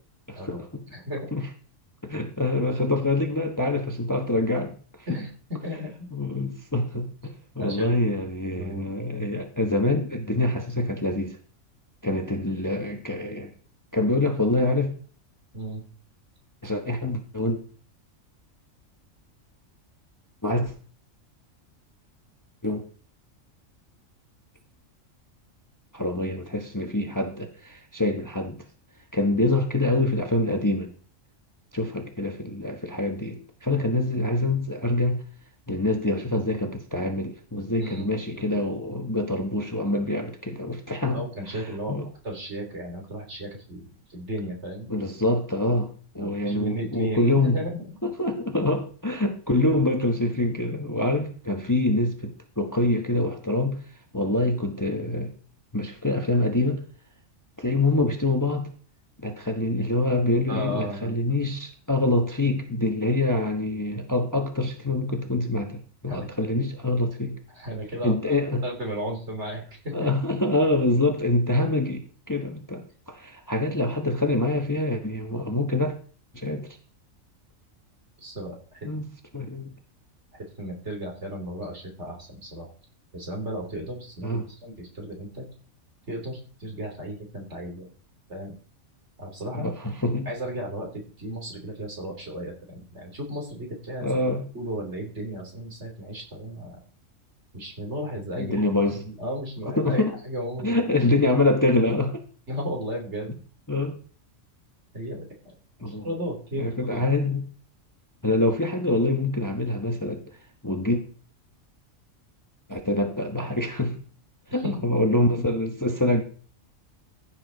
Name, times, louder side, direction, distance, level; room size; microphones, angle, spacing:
voice 1, 0.3-0.8 1.3-1.4 2.0-4.7 6.1-7.1 7.5-11.4 12.0-13.5 13.9-14.9 16.6-17.6 20.4-20.7 22.6-22.8 25.9-28.6 29.1-30.9 31.7-35.2 35.7-41.2 41.9-42.0 44.9-45.9 46.1-47.6 48.0-53.8 54.1-55.3 55.7-56.8 57.6-58.7 59.2-67.4 68.0-68.6 69.9-72.0 72.3-75.9 76.4-76.7 78.8-79.0 79.3-79.7 84.2-84.4 89.5-90.3 94.0-94.5 98.4-99.0 99.8-100.1 100.6-102.2 103.7-103.9 105.8-106.1 106.6-107.5 108.2-110.2 110.6-111.0 112.7-114.0 114.5-116.2, left 2 dB, 15° left, 1.1 m, -25 dB
voice 2, 0.9-1.3 5.1-6.1 7.6-7.9 8.5-8.9 15.5-15.8 37.8-38.1 38.4-38.5 41.1-41.9 42.2-44.9 46.2-48.0 60.5-61.2 66.1-66.3 67.5-70.1 78.2-78.9 80.3-82.7 83.1-85.5 86.1-87.9 88.3-88.5 89.2-89.7 90.3-94.1 94.5-96.8 97.5-98.7 98.9-101.4 102.5-103.3 104.9-105.5 105.9-107.1 114.5-114.8, equal, 55° right, 3.6 m, -34 dB
15.0 x 7.6 x 4.0 m
omnidirectional pair, 1.4 m